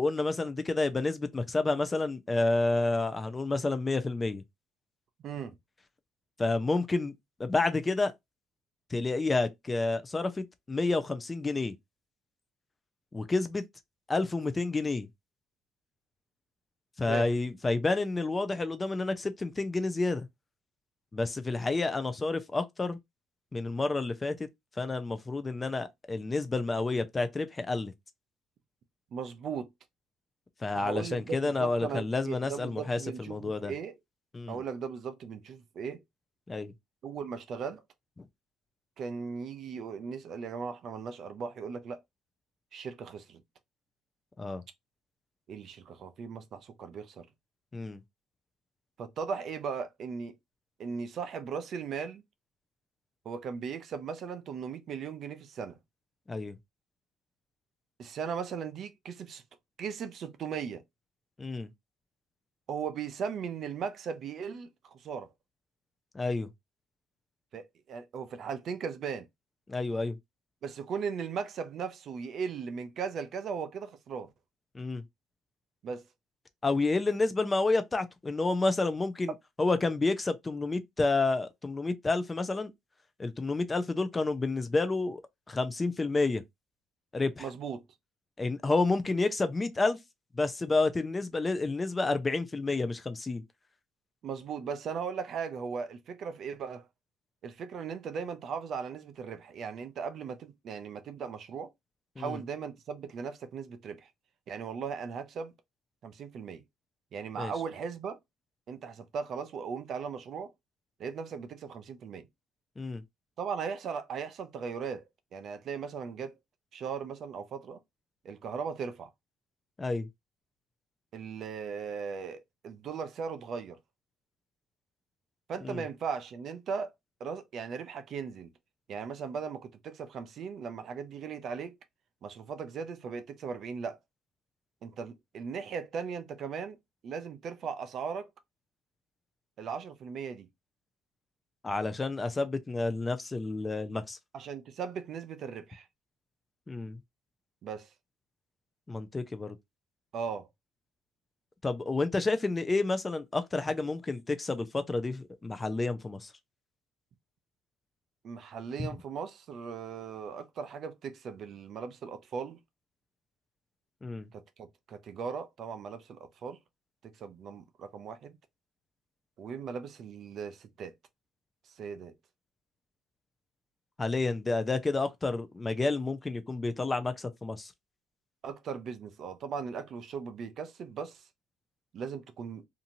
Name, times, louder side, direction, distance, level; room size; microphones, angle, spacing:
voice 1, 0.0-4.4 6.4-7.1 7.4-8.1 8.9-11.7 13.1-13.6 14.1-15.1 17.0-20.3 21.1-23.0 23.5-24.5 24.8-27.9 30.6-33.7 34.3-34.6 36.5-36.7 44.4-44.6 47.7-48.0 56.3-56.6 61.4-61.7 66.1-66.5 69.7-70.2 74.7-75.0 76.6-82.7 83.2-85.2 85.5-86.4 87.1-87.5 88.4-90.0 90.3-93.4 102.2-102.4 107.4-107.5 112.8-113.0 119.8-120.1 125.6-125.8 141.6-144.2 146.7-147.0 148.9-149.6 151.6-156.3 158.8-158.9 164.0-164.3 174.0-177.7, left 3 dB, 20° left, 0.5 m, -30 dB
voice 2, 5.2-5.6 17.1-17.3 29.1-29.7 30.7-34.0 34.5-36.0 37.0-37.8 39.0-42.0 42.7-43.4 45.5-47.3 49.0-50.4 50.8-52.2 53.2-55.8 58.0-59.4 59.8-60.8 62.7-65.3 67.5-69.3 70.6-74.3 75.8-76.0 87.4-87.8 94.2-96.9 97.4-101.7 102.2-104.1 104.5-105.5 106.0-106.6 107.1-108.2 108.7-110.5 111.0-112.3 113.4-115.0 115.3-116.3 116.7-117.8 118.2-119.1 121.1-123.8 125.5-126.9 127.2-128.5 128.9-131.8 132.2-134.0 134.8-136.8 137.0-138.3 139.6-140.5 144.3-145.9 147.6-147.9 150.1-150.5 158.2-162.6 164.3-166.6 167.0-168.3 169.4-170.9 171.8-172.1 178.4-181.2 181.9-182.6, right 6 dB, 55° right, 0.5 m, -38 dB
2.8 x 2.5 x 2.6 m
supercardioid pair, 90°, 0 cm